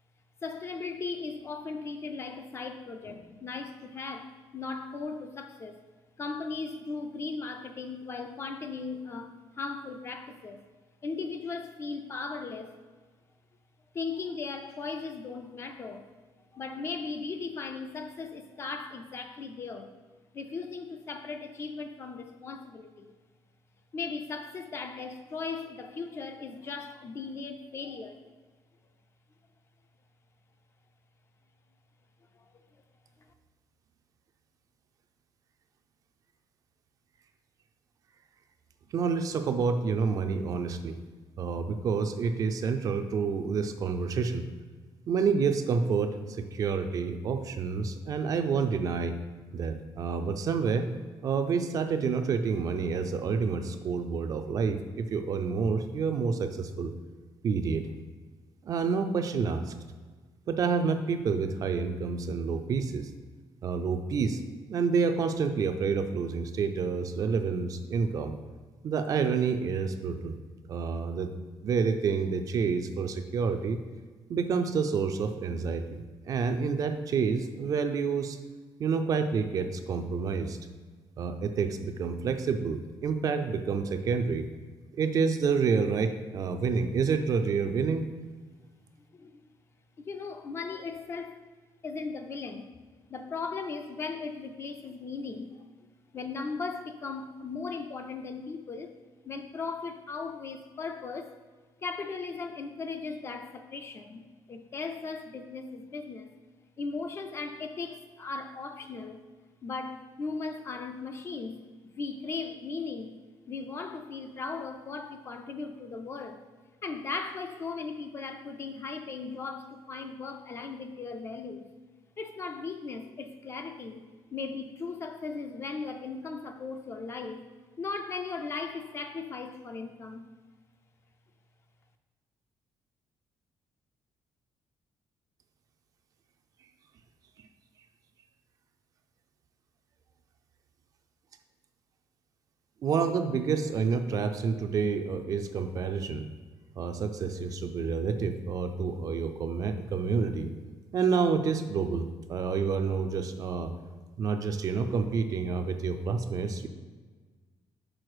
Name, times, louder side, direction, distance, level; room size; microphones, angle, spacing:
voice 1, 0.4-5.8 6.2-10.6 11.0-12.8 13.9-16.1 16.5-19.9 20.3-23.1 23.9-28.2 89.1-89.4 90.0-91.4 91.8-92.7 93.1-95.6 96.1-98.9 99.2-101.3 101.8-106.3 106.8-109.2 109.6-113.2 113.5-116.4 116.8-121.7 122.2-127.4 127.8-130.3, left 4 dB, 30° left, 0.4 m, -37 dB
voice 2, 38.9-41.0 41.4-44.5 45.1-49.2 49.5-50.9 51.2-56.9 57.4-57.8 58.6-59.7 60.5-63.1 63.6-64.4 64.7-68.3 68.8-70.3 70.6-71.3 71.6-73.8 74.3-78.4 78.8-80.6 81.2-84.5 85.0-88.1 142.8-146.3 146.8-150.5 150.9-153.7 154.2-156.7, right 5 dB, 45° right, 0.4 m, -28 dB
6.2 x 4.4 x 4.8 m
cardioid pair, 175°, 9 cm